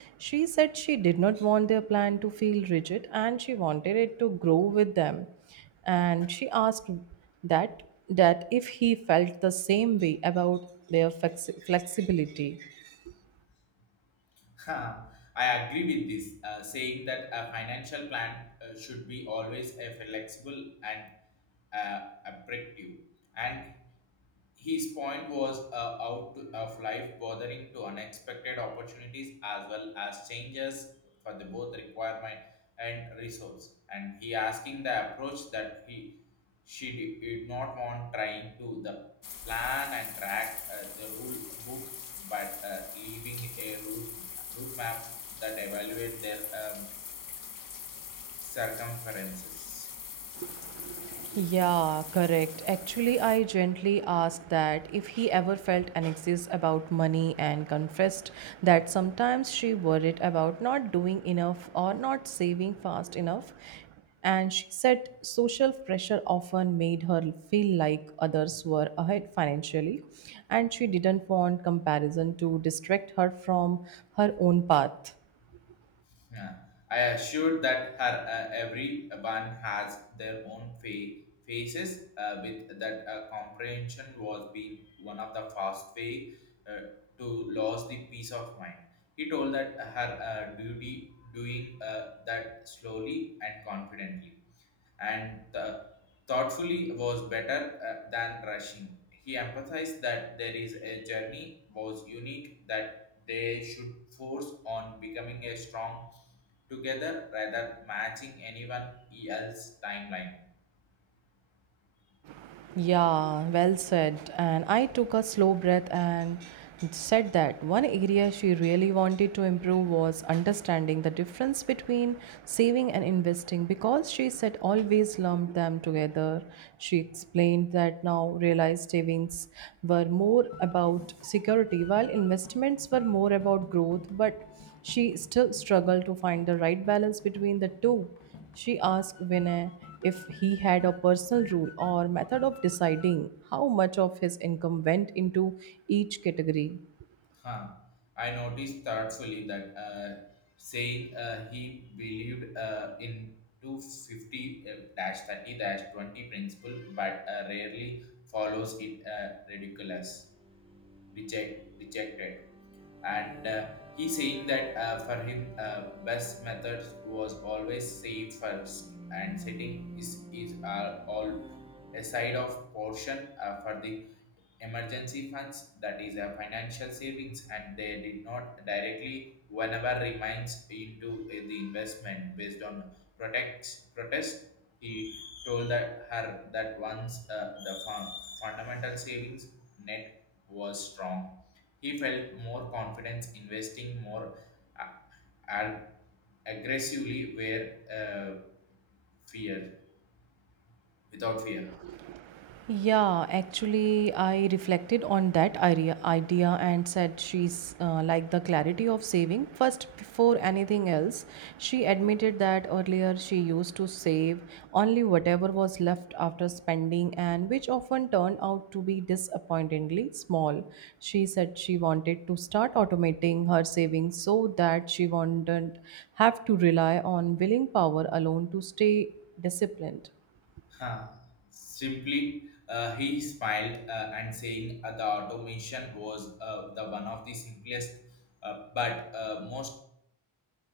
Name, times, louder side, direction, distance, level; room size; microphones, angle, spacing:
voice 1, 0.0-5.3 5.5-7.0 7.4-7.7 8.1-10.6 10.9-12.9 50.4-63.9 64.2-74.9 112.3-134.3 134.8-138.1 138.6-139.7 140.0-146.8 201.8-229.1 229.4-230.0, right 12 dB, 65° right, 0.5 m, -27 dB
voice 2, 14.6-21.1 21.7-22.9 23.3-23.7 24.6-30.8 31.3-32.4 32.8-33.6 33.9-36.0 36.7-39.0 39.5-41.9 42.2-45.0 45.4-46.9 48.4-49.9 76.3-76.6 76.9-81.1 81.5-86.2 86.7-86.9 87.2-88.8 89.2-94.3 95.0-95.8 96.3-99.0 99.3-102.9 103.3-103.9 104.2-106.1 106.7-110.4 147.4-147.7 148.2-150.2 150.6-153.3 153.6-158.0 158.3-160.2 161.1-162.3 163.0-163.7 164.0-168.8 169.1-171.4 171.9-174.0 174.6-179.2 179.5-182.9 183.2-184.4 184.8-189.5 189.8-190.1 190.5-191.3 191.8-194.3 194.8-194.9 195.5-195.8 196.5-198.4 199.3-199.7 201.1-201.7 230.7-231.1 231.5-237.9 238.4-239.7, left 4 dB, 65° left, 1.8 m, -36 dB
sound 1, 39.2-53.4, left 7 dB, 40° left, 0.7 m, -42 dB
sound 2, 130.2-143.2, left 7 dB, 85° left, 1.0 m, -49 dB
sound 3, 159.8-172.8, right 1 dB, 10° right, 0.8 m, -49 dB
9.0 x 7.7 x 5.9 m
wide cardioid pair, 140°, 50 cm